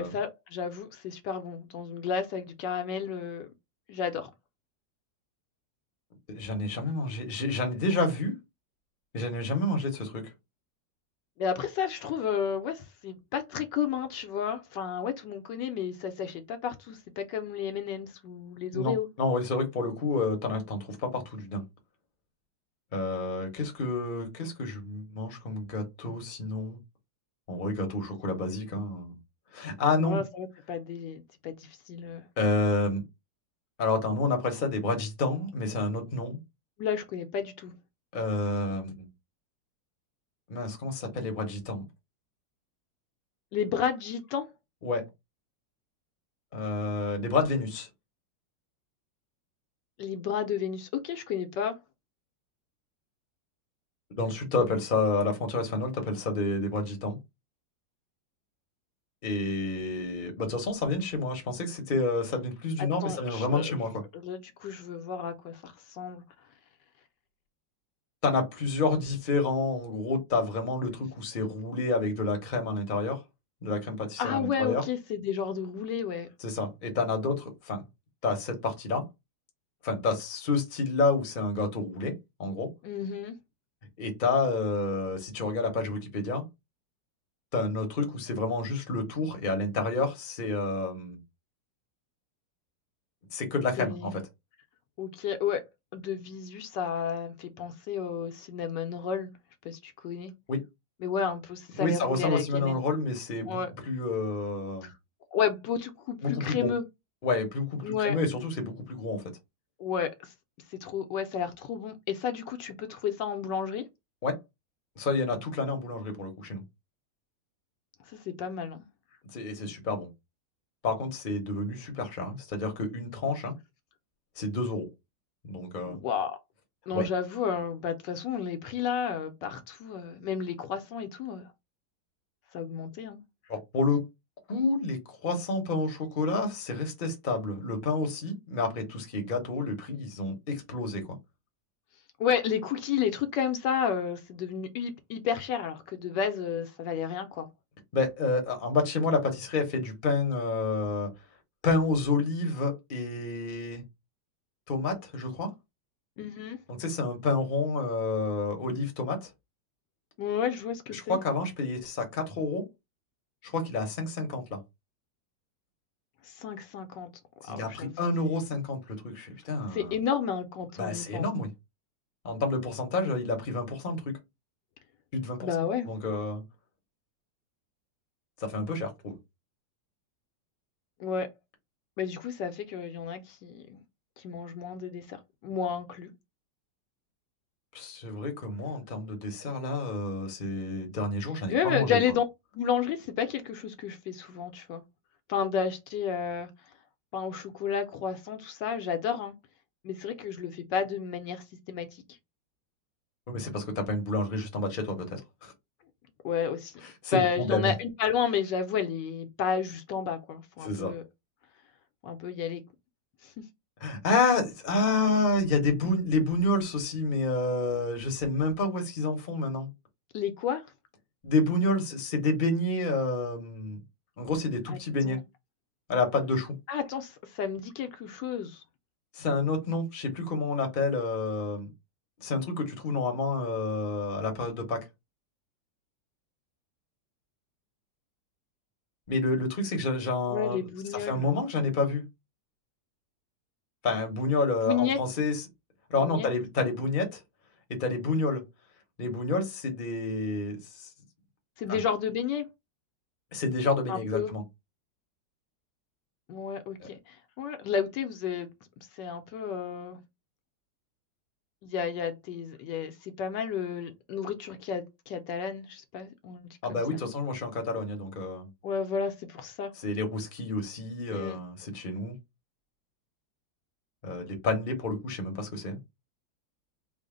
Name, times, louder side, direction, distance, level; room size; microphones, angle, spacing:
voice 1, 0.0-3.5 3.9-4.3 11.4-19.1 29.9-32.2 36.8-37.7 43.5-44.5 50.0-51.8 62.8-66.2 74.2-76.3 82.8-83.4 93.8-94.2 95.0-95.6 95.9-99.3 99.6-100.3 101.0-102.8 103.4-103.7 104.8-104.9 105.3-106.8 107.8-108.2 109.8-110.3 110.7-113.8 118.1-118.9 125.8-126.4 126.9-131.5 132.5-133.2 142.2-147.5 156.2-156.6 160.2-161.2 166.2-167.1 167.5-168.5 169.7-171.3 175.4-175.9 181.0-181.3 182.0-183.8 184.2-185.2 185.4-186.1 191.5-192.2 192.5-194.8 195.3-196.5 197.1-199.3 199.8-202.0 206.2-206.8 207.1-211.0 212.0-212.6 213.2-213.3 220.1-220.7 224.7-224.8 225.0-225.2 226.7-228.6 240.3-241.3 244.6-245.0 246.0-246.3 251.6-252.5 253.9-254.3 256.3-258.5 258.8-260.0 261.6-267.1 268.6-269.7 271.1-271.4, left 7 dB, 75° left, 1.2 m, -32 dB
voice 2, 6.3-8.4 9.1-10.3 18.7-21.6 22.9-26.8 27.5-29.2 29.5-30.2 32.4-33.0 33.8-36.4 38.1-39.1 40.5-41.8 44.8-45.0 46.5-47.9 54.2-57.2 59.2-64.0 68.2-73.2 73.6-74.8 76.4-77.8 78.2-79.1 79.8-82.1 82.4-82.7 84.0-86.4 87.5-91.2 93.3-94.2 100.5-100.6 101.8-104.9 106.2-106.7 107.2-109.2 114.2-114.4 115.0-116.6 119.3-120.1 120.8-123.5 124.4-124.9 125.4-126.0 126.9-127.1 133.5-134.0 134.5-141.0 147.9-151.1 151.6-153.8 154.7-155.5 156.7-159.3 160.9-162.6 163.4-164.6 167.4-170.0 170.8-171.5 172.2-174.0 175.1-175.5 175.8-176.4 178.4-179.1 187.7-192.0 203.3-205.5 206.8-207.7 210.6-210.9 213.8-219.7 221.2-223.8 224.2-225.2 225.9-226.5 229.1-231.7 232.2-234.9 239.1-240.6 240.9-242.0 243.8-245.4 245.9-247.2 247.7-248.4 249.0-250.9 251.7-251.8 253.3-254.4 256.8-256.9 266.6-268.5 269.8-272.1 274.0-275.8, left 3 dB, 40° left, 0.7 m, -29 dB
3.8 x 2.1 x 3.7 m
omnidirectional pair, 2.0 m